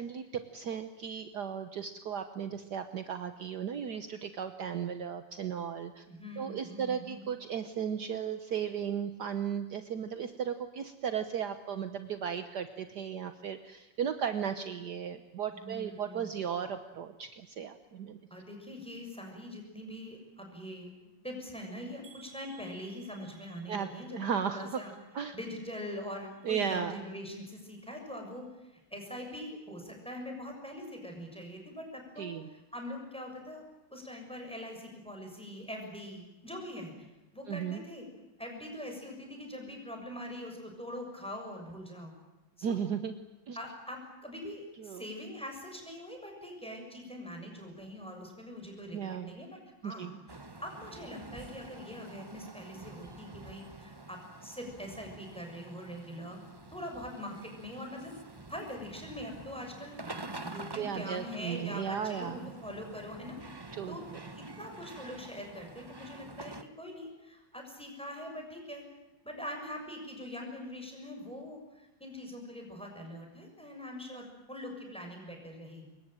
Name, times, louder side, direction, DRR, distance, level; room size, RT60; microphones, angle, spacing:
voice 1, 0.0-6.0 6.4-18.2 23.7-24.8 25.1-25.4 26.4-26.9 32.2-32.5 37.5-37.8 42.6-43.1 43.5-43.6 44.8-45.0 48.9-49.3 49.8-50.2 60.8-62.5 63.7-64.0, right 8 dB, 60° right, 9 dB, 1.6 m, -35 dB
voice 2, 6.1-7.2 15.5-16.3 18.3-33.6 33.9-36.9 37.3-38.1 38.4-42.1 42.6-42.8 43.5-50.1 50.6-56.4 56.7-58.1 58.5-68.8 69.2-75.9, left 1 dB, 5° left, 2 dB, 6.6 m, -43 dB
sound 1, 22.0-26.0 26.3-26.9 27.4-27.5 27.9-28.0, right 6 dB, 80° right, 4.7 m, -60 dB
sound 2, 50.3-66.6, right 2 dB, 15° right, 0.9 m, -47 dB
25.5 x 22.5 x 9.1 m, 1.0 s
omnidirectional pair, 2.1 m